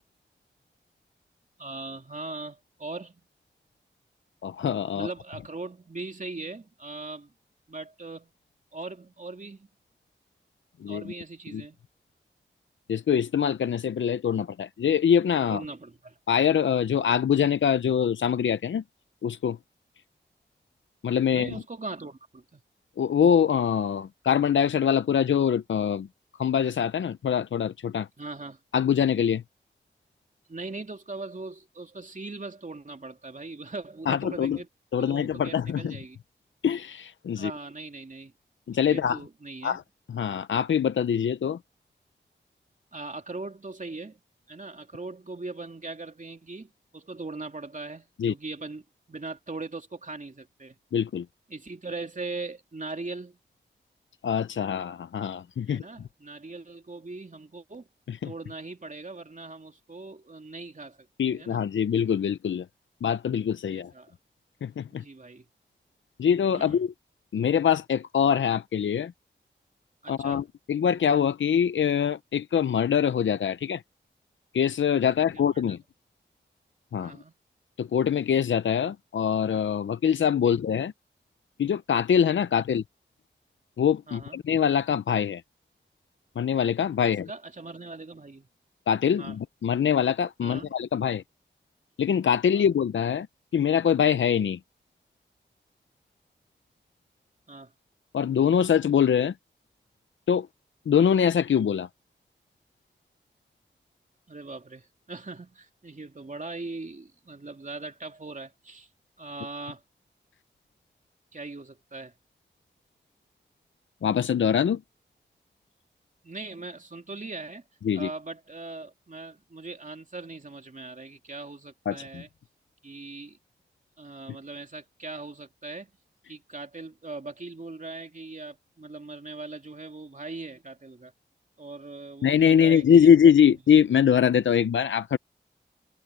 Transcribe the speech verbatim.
आ, हाँ और मतलब अखरोट भी सही है, बट और और भी और भी ऐसी ये चीजें जिसको इस्तेमाल करने से पहले तोड़ना पड़ता है, ये ये अपना तोड़ना पड़ता है। फायर, जो आग बुझाने का जो सामग्री आती है ना, उसको, मतलब नहीं, मैं उसको कहाँ तोड़ना पड़ता है? वो वो, कार्बन डाइऑक्साइड वाला पूरा जो अ, खंबा जैसा आता है ना, थोड़ा थोड़ा छोटा, हाँ हाँ। आग बुझाने के लिए। नहीं नहीं, तो उसका बस वो उसका सील बस तोड़ना पड़ता है भाई। पूरा हाँ तो तोड़ तोड़ देंगे तो तोड़ना ही तो तो पड़ता गैस निकल है। जाएगी। जी। हाँ नहीं नहीं नहीं, चलिए ये तो आ, तो नहीं आ, है। हाँ आप ही बता दीजिए तो। आ, अखरोट तो सही है है ना। अखरोट को भी अपन क्या करते हैं कि उसको तोड़ना पड़ता है, जी क्योंकि अपन बिना तोड़े तो उसको खा नहीं सकते। बिल्कुल। इसी तरह से नारियल, अच्छा हाँ हाँ। है ना, नारियल को भी हमको तोड़ना ही पड़ेगा, वरना हम उसको नहीं खा सकते, है पी- ना। हाँ जी बिल्कुल बिल्कुल, बात तो बिल्कुल सही है ऐसा, आपकी। जी भाई। जी तो अभी मेरे पास एक और है आपके लिए। अ, अच्छा। एक बार क्या हुआ कि अ, एक मर्डर हो जाता है, ठीक है, केस जाता है ठीक है, कोर्ट में। मर्डर। हाँ, हाँ हाँ। तो कोर्ट में केस जाता है, और अ, वकील साहब बोलते हैं कि जो कातिल है ना, कातिल, वो हाँ हाँ। मरने वाला का भाई है, मरने वाले का भाई है। किसका? अच्छा, मरने वाले का भाई है। कातिल हाँ मरने वाला का हाँ। मरने वाले का भाई है। लेकिन कातिल ये हाँ बोलता है कि मेरा कोई भाई है ही नहीं, हाँ। और दोनों सच बोल रहे हैं। तो दोनों ने ऐसा क्यों बोला? अरे बाप रे। ये तो बड़ा ही मतलब ज़्यादा टफ हो रहा है। आ, क्या ही हो सकता है? वापस से दोहरा दूं? नहीं, मैं सुन तो लिया है, जी जी। बट मैं मुझे आंसर नहीं समझ में आ रहा है कि क्या हो सकता अच्छा। है कि अ, मतलब ऐसा क्या हो सकता है कि कातिल, अ, वकील बोल रहा है कि आप मतलब मरने वाला जो है वो भाई है कातिल का, और अ, वो नहीं नहीं बोल नहीं रहा नहीं, है जी कि जी जी जी जी, मैं दोहरा देता हूँ एक बार, आप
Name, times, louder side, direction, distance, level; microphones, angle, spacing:
voice 1, 1.6-3.2 4.9-7.3 7.7-8.3 8.7-9.7 10.9-11.8 15.5-16.2 21.3-22.6 28.2-28.6 30.5-34.7 35.0-36.2 37.3-38.3 38.9-39.8 42.9-44.2 44.5-50.8 51.5-53.4 55.7-57.9 58.2-61.6 63.7-64.1 64.9-65.5 66.5-66.8 70.0-70.4 75.2-75.8 77.0-77.3 80.4-80.6 84.1-84.4 87.0-88.5 89.2-89.4 90.4-90.7 92.5-92.7 97.5-97.7 104.3-108.9 109.2-109.8 111.3-112.1 116.2-117.6 117.9-122.3 122.8-123.4 124.0-125.9 126.3-131.1 131.6-133.1 133.5-133.6, right 3 dB, 40° right, 2.8 m, -40 dB
voice 2, 4.4-5.1 10.8-11.1 11.5-11.6 12.9-15.6 16.3-18.8 19.2-19.6 21.0-21.6 23.0-26.1 26.4-28.1 28.7-29.4 34.1-34.6 34.9-36.0 36.6-37.5 38.7-39.2 39.6-39.8 40.1-41.6 48.2-48.3 50.9-51.2 54.2-55.8 58.1-58.3 61.2-62.7 63.0-63.9 64.6-65.0 66.2-66.9 67.3-69.1 70.1-73.8 74.5-75.8 76.9-77.1 77.8-80.9 81.6-82.8 83.8-85.4 86.4-87.3 88.9-91.2 92.0-93.3 93.5-94.6 98.1-99.3 100.3-100.5 100.9-101.9 114.0-114.8 117.8-118.1 121.9-122.2 132.2-135.2, left 8 dB, 80° left, 0.6 m, -23 dB
cardioid pair, 50°, 20 cm